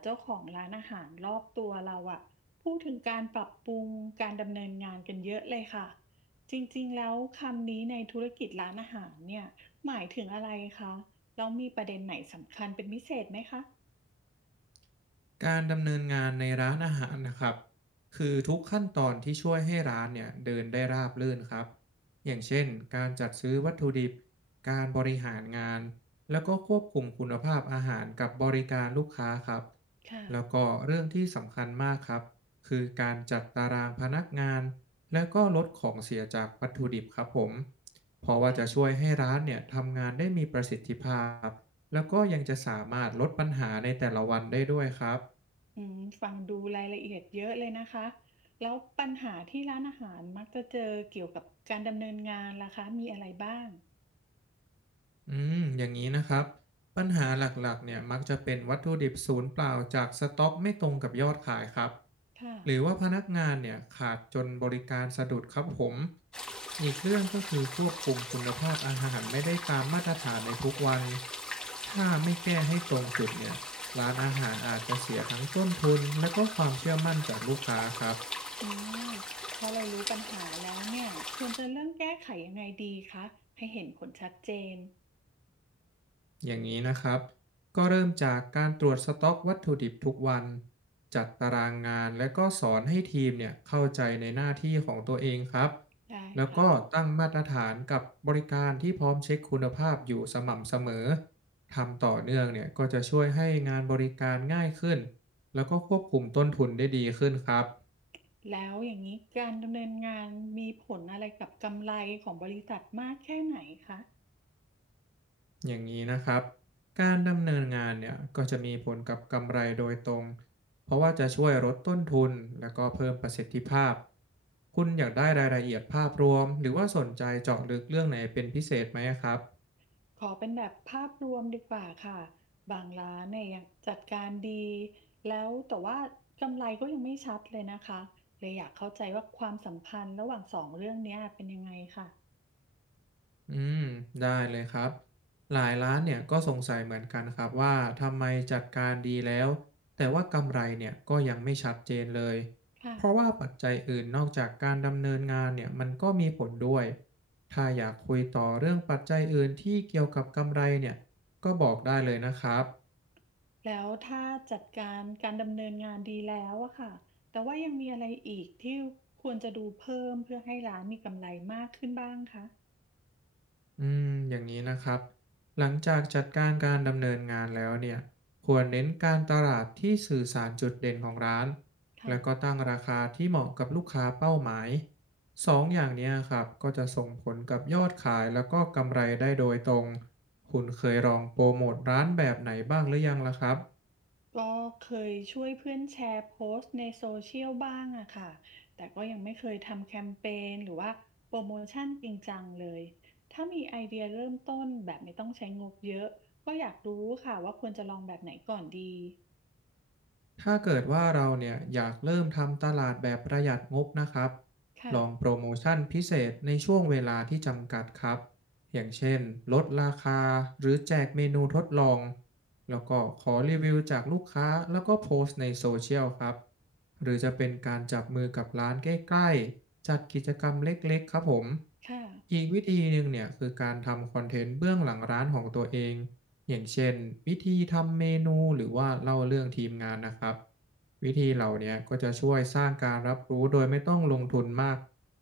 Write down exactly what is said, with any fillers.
เจ้าของร้านอาหารรอบตัวเราอะพูดถึงการปรับปรุงการดำเนินงานกันเยอะเลยค่ะจริงๆแล้วคำนี้ในธุรกิจร้านอาหารเนี่ยหมายถึงอะไรคะแล้วมีประเด็นไหนสำคัญเป็นพิเศษไหมคะการดำเนินงานในร้านอาหารนะครับคือทุกขั้นตอนที่ช่วยให้ร้านเนี่ยเดินได้ราบรื่นครับอย่างเช่นการจัดซื้อวัตถุดิบการบริหารงานแล้วก็ควบคุมคุณภาพอาหารกับบริการลูกค้าครับค่ะแล้วก็เรื่องที่สำคัญมากครับคือการจัดตารางพนักงานแล้วก็ลดของเสียจากวัตถุดิบครับผมเพราะว่าจะช่วยให้ร้านเนี่ยทำงานได้มีประสิทธิภาพแล้วก็ยังจะสามารถลดปัญหาในแต่ละวันได้ด้วยครับ อืมฟังดูรายละเอียดเยอะเลยนะคะแล้วปัญหาที่ร้านอาหารมักจะเจอเกี่ยวกับการดำเนินงานล่ะคะมีอะไรบ้างอืมอย่างนี้นะครับปัญหาหลักๆเนี่ยมักจะเป็นวัตถุดิบศูนย์เปล่าจากสต็อกไม่ตรงกับยอดขายครับค่ะหรือว่าพนักงานเนี่ยขาดจนบริการสะดุดครับผมอีกเรื่องก็คือควบคุมคุณภาพอาหารไม่ได้ตามมาตรฐานในทุกวันถ้าไม่แก้ให้ตรงจุดเนี่ยร้านอาหารอาจจะเสียทั้งต้นทุนและก็ความเชื่อมั่นจากลูกค้าครับ อืมพอเรารู้ปัญหาแล้วเนี่ยควรจะเริ่มแก้ไขยังไงดีคะให้เห็นผลชัดเจนอย่างนี้นะครับก็เริ่มจากการตรวจสต็อกวัตถุดิบทุกวันจัดตารางงานและก็สอนให้ทีมเนี่ยเข้าใจในหน้าที่ของตัวเองครับได้ค่ะแล้วก็ตั้งมาตรฐานกับบริการที่พร้อมเช็คคุณภาพอยู่สม่ำเสมอทำต่อเนื่องเนี่ยก็จะช่วยให้งานบริการง่ายขึ้นแล้วก็ควบคุมต้นทุนได้ดีขึ้นครับ แล้วอย่างนี้การดำเนินงานมีผลอะไรกับกำไรของบริษัทมากแค่ไหนคะอย่างนี้นะครับการดำเนินงานเนี่ยก็จะมีผลกับกำไรโดยตรงเพราะว่าจะช่วยลดต้นทุนแล้วก็เพิ่มประสิทธิภาพคุณอยากได้รายละเอียดภาพรวมหรือว่าสนใจเจาะลึกเรื่องไหนเป็นพิเศษไหมครับ ขอเป็นแบบภาพรวมดีกว่าค่ะบางร้านเนี่ยยังจัดการดีแล้วแต่ว่ากำไรก็ยังไม่ชัดเลยนะคะเลยอยากเข้าใจว่าความสัมพันธ์ระหว่างสองเรื่องเนี้ยเป็นยังไงค่ะอืมได้เลยครับหลายร้านเนี่ยก็สงสัยเหมือนกันครับว่าทำไมจัดการดีแล้วแต่ว่ากำไรเนี่ยก็ยังไม่ชัดเจนเลยค่ะ เพราะว่าปัจจัยอื่นนอกจากการดำเนินงานเนี่ยมันก็มีผลด้วยถ้าอยากคุยต่อเรื่องปัจจัยอื่นที่เกี่ยวกับกำไรเนี่ยก็บอกได้เลยนะครับ แล้วถ้าจัดการการดำเนินงานดีแล้วอะค่ะแต่ว่ายังมีอะไรอีกที่ควรจะดูเพิ่มเพื่อให้ร้านมีกำไรมากขึ้นบ้างคะอืมอย่างนี้นะครับหลังจากจัดการการดำเนินงานแล้วเนี่ยควรเน้นการตลาดที่สื่อสารจุดเด่นของร้านค่ะแล้วก็ตั้งราคาที่เหมาะกับลูกค้าเป้าหมายสองอย่างเนี้ยครับก็จะส่งผลกับยอดขายแล้วก็กำไรได้โดยตรงคุณเคยลองโปรโมทร้านแบบไหนบ้างหรือยังล่ะครับ ก็เคยช่วยเพื่อนแชร์โพสต์ในโซเชียลบ้างอะค่ะแต่ก็ยังไม่เคยทำแคมเปญหรือว่าโปรโมชั่นจริงจังเลยถ้ามีไอเดียเริ่มต้นแบบไม่ต้องใช้งบเยอะก็อยากรู้ค่ะว่าควรจะลองแบบไหนก่อนดีถ้าเกิดว่าเราเนี่ยอยากเริ่มทำตลาดแบบประหยัดงบนะครับค่ะลองโปรโมชั่นพิเศษในช่วงเวลาที่จำกัดครับอย่างเช่นลดราคาหรือแจกเมนูทดลองแล้วก็ขอรีวิวจากลูกค้าแล้วก็โพสต์ในโซเชียลครับหรือจะเป็นการจับมือกับร้านใกล้ๆจัดกิจกรรมเล็กๆครับผมค่ะ อีกวิธีหนึ่งเนี่ยคือการทำคอนเทนต์เบื้องหลังร้านของตัวเองอย่างเช่นวิธีทำเมนูหรือว่าเล่าเรื่องทีมงานนะครับวิธีเหล่าเนี้ก็จะช่วยสร้างการรับรู้โดยไม่ต้องลงทุนมาก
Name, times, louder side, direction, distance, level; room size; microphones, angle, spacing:
voice 1, 0.0-2.2 2.6-5.9 6.5-11.0 11.4-13.7 30.0-30.4 38.5-38.6 45.8-48.1 48.6-51.3 51.7-53.8 62.4-62.7 78.6-83.3 83.6-84.9 96.1-96.6 108.4-114.0 130.2-132.3 132.7-134.9 135.2-136.1 136.4-138.1 138.4-142.1 152.8-153.1 163.6-167.0 167.3-168.9 169.2-172.5 182.0-182.2 194.3-201.0 201.3-202.9 203.3-206.1 206.5-209.1 214.8-215.0 231.8-232.2, right 3 dB, 40° right, 1.3 m, -38 dB
voice 2, 15.4-17.5 18.1-21.6 22.2-24.1 24.6-25.9 26.3-29.6 30.3-32.2 32.7-34.7 35.1-36.5 36.7-37.6 38.2-41.5 41.9-45.2 55.3-56.4 57.0-61.9 62.7-66.1 66.8-71.2 71.8-73.6 73.9-78.1 86.4-87.2 87.7-90.6 91.1-95.7 96.3-101.2 101.7-105.1 105.5-107.6 115.6-116.4 117.0-120.3 120.9-123.9 124.7-129.4 143.5-144.9 145.5-149.6 150.0-152.4 153.0-156.9 157.5-161.0 161.4-162.6 173.8-175.0 175.6-178.0 178.4-181.5 182.1-184.8 185.4-190.0 190.5-193.6 210.4-214.3 214.9-218.2 218.7-222.1 222.7-226.3 227.0-229.5 229.8-231.6 232.3-236.1 236.5-240.3 241.0-244.8, right 2 dB, 60° right, 1.6 m, -29 dB
sound 1, 66.3-81.6, left 1 dB, 5° left, 1.8 m, -40 dB
19.5 x 10.0 x 2.8 m
head